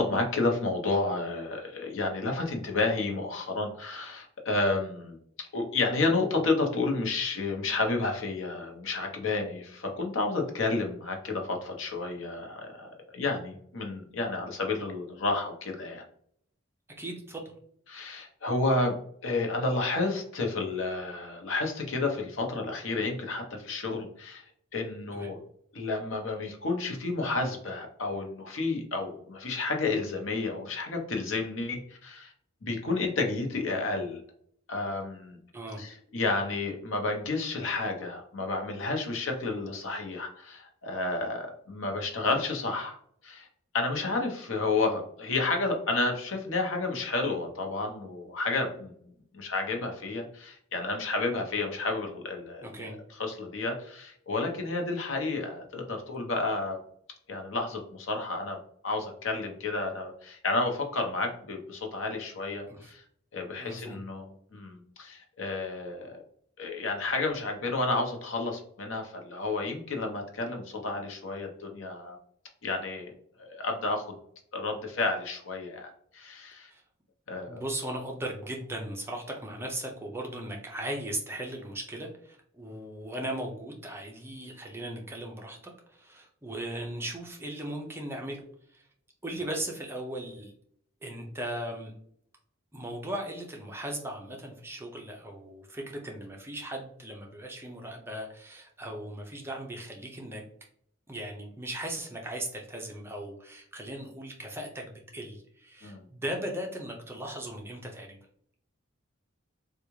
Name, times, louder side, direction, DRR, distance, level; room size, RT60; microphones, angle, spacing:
voice 1, 0.0-5.2 5.5-16.0 17.9-18.9 19.2-24.4 24.7-25.4 25.7-32.3 32.6-34.2 34.7-35.4 35.8-43.0 43.2-43.5 43.7-48.9 49.3-56.8 57.3-58.6 58.8-63.0 63.3-66.2 66.6-72.2 72.6-73.1 73.4-74.1 74.5-76.7 77.3-77.6 105.8-106.1, left 3 dB, 70° left, 2 dB, 0.8 m, -31 dB
voice 2, 17.0-17.5 25.1-25.3 35.5-35.9 52.6-53.0 62.7-62.9 63.6-64.0 76.7-76.8 77.5-85.6 85.9-88.4 88.7-88.9 89.2-90.5 91.0-91.9 92.7-100.4 101.1-108.2, right 1 dB, 10° right, 0 dB, 0.5 m, -38 dB
3.5 x 2.3 x 3.1 m, 0.64 s
head